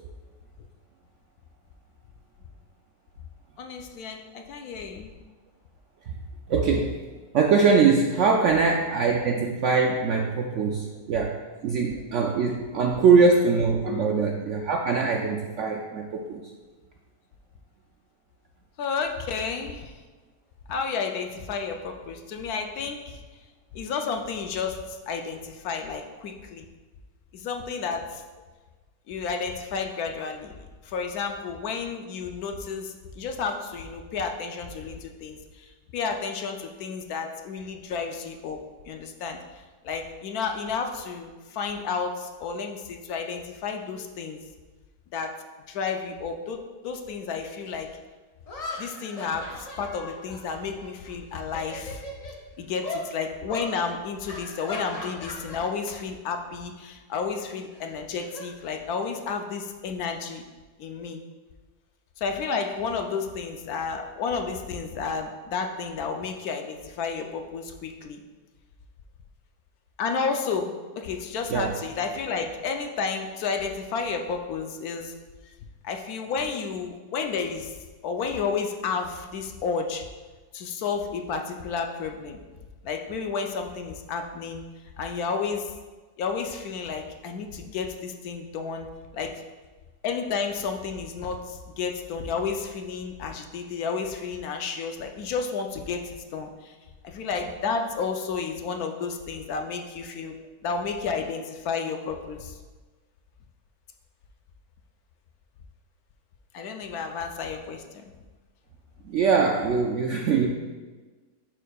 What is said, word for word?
Honestly, I, I can't hear you. Okay. My question is, how can I identify my purpose? Yeah. Is it? Um, is, I'm curious to know about that. Yeah. How can I identify my purpose? Okay. How you identify your purpose? To me, I think it's not something you just identify like quickly. It's something that you identify gradually. For example, when you notice, you just have to, you know, pay attention to little things. Pay attention to things that really drives you up. You understand? Like you know, you have to find out, or let me say, to identify those things that drive you up. Those, those things I feel like this thing are part of the things that make me feel alive. You get it? Like when I'm into this or when I'm doing this thing, I always feel happy. I always feel energetic. Like I always have this energy in me. So I feel like one of those things, uh, one of these things are that thing that will make you identify your purpose quickly. And also, okay, to just add Yeah. to it, I feel like anytime to identify your purpose is, I feel when you when there is or when you always have this urge to solve a particular problem, like maybe when something is happening and you're always you're always feeling like I need to get this thing done. Like anytime something is not get done, you're always feeling agitated, you're always feeling anxious, like you just want to get it done. I feel like that also is one of those things that make you feel that will make you identify your purpose. I don't know if I have answered your question. Yeah. You. you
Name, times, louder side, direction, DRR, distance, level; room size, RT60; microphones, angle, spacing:
voice 1, 3.6-5.1 10.6-10.7 13.8-14.0 18.8-19.9 20.7-23.2 23.7-26.6 27.3-28.1 29.1-30.5 30.9-35.4 35.9-38.6 38.9-39.4 39.8-44.4 45.1-45.4 45.7-47.9 48.8-52.0 52.6-60.4 60.8-61.2 62.2-68.2 70.0-75.1 75.8-77.7 78.0-80.0 80.5-82.4 82.8-84.6 85.0-85.6 86.2-88.9 89.1-89.3 90.0-96.5 97.0-100.3 100.6-102.5 106.5-107.8, left 5 dB, 70° left, 4 dB, 1.0 m, -31 dB
voice 2, 6.5-6.9 7.3-11.3 11.6-16.4 71.5-71.7 109.0-110.5, right 5 dB, 75° right, 1 dB, 0.7 m, -22 dB
sound 1, 47.6-47.7 48.5-51.1 51.4-52.4 52.8-53.1 53.5-53.7 54.3-56.0 56.3-56.5 57.7-59.2, left 2 dB, 45° left, 0.5 m, -38 dB
10.5 x 4.5 x 2.3 m, 1.3 s
omnidirectional pair, 1.7 m